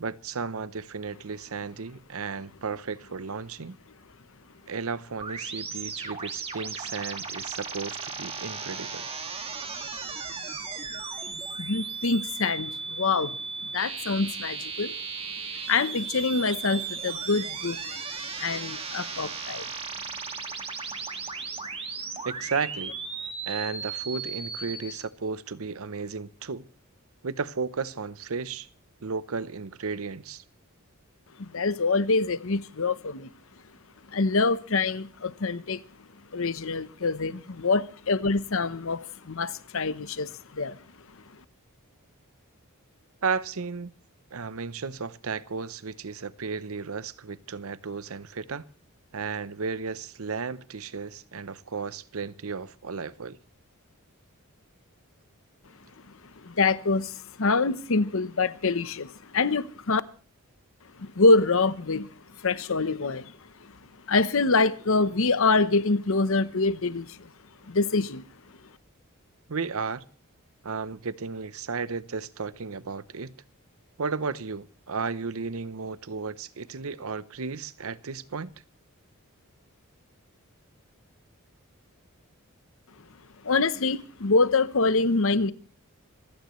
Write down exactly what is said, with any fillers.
but some are definitely sandy and perfect for launching. Elafonisi Beach with its pink sand is supposed to be incredible. Mhm. Pink sand. Wow, that sounds magical. I'm picturing myself with a good book and a cocktail. Exactly. And the food in Crete is supposed to be amazing too, with a focus on fresh, local ingredients. That is always a huge draw for me. I love trying authentic regional cuisine, whatever some of must try dishes there. I've seen uh, mentions of tacos, which is a barely rusk with tomatoes and feta, and various lamb dishes, and of course, plenty of olive oil. Tacos sounds simple but delicious, and you can't go wrong with fresh olive oil. I feel like uh, we are getting closer to a delicious decision. We are. I'm getting excited just talking about it. What about you? Are you leaning more towards Italy or Greece at this point? Honestly, both are calling my name.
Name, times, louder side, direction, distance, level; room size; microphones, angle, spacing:
voice 1, 0.0-3.8 4.7-9.1 22.2-22.9 23.5-26.7 27.2-28.7 29.0-30.4 43.2-43.9 44.3-48.6 49.1-53.4 69.5-70.0 70.6-73.3 74.0-78.5, right 5 dB, 70° right, 0.7 m, -34 dB
sound 1, 5.2-24.9, right 5 dB, 25° right, 2.0 m, -36 dB
voice 2, 11.6-13.4 13.6-14.9 15.7-17.8 18.4-19.7 31.4-33.3 34.1-35.8 36.3-40.8 56.4-60.0 61.0-62.1 62.4-63.3 64.1-67.3 67.7-68.2 83.4-85.5, left 3 dB, 65° left, 0.9 m, -25 dB
26.0 x 16.0 x 3.1 m
head